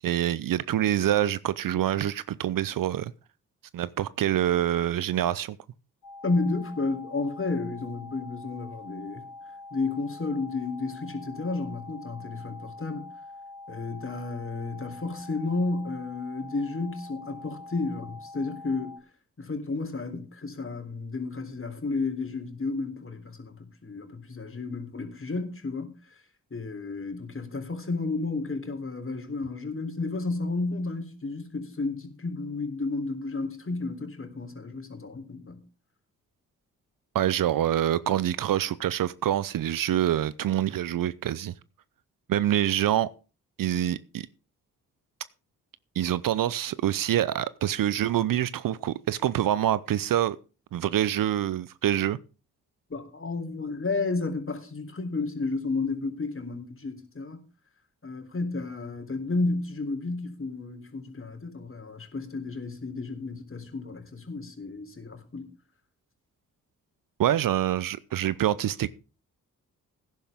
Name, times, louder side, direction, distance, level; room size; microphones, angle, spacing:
voice 1, 0.0-3.1 3.7-5.6 37.1-41.5 42.3-43.1 43.6-44.3 46.0-50.4 50.7-52.2 67.2-68.9, right 11 dB, 60° right, 0.7 m, -26 dB
sound 1, 6.0-19.0, left 2 dB, 60° left, 2.2 m, -45 dB
voice 2, 6.2-9.3 9.7-13.1 13.7-19.0 19.4-26.0 26.5-35.6 52.9-57.4 58.0-65.5, left 3 dB, 35° left, 3.5 m, -32 dB
17.0 x 10.5 x 3.6 m
hypercardioid pair, 40°, 38 cm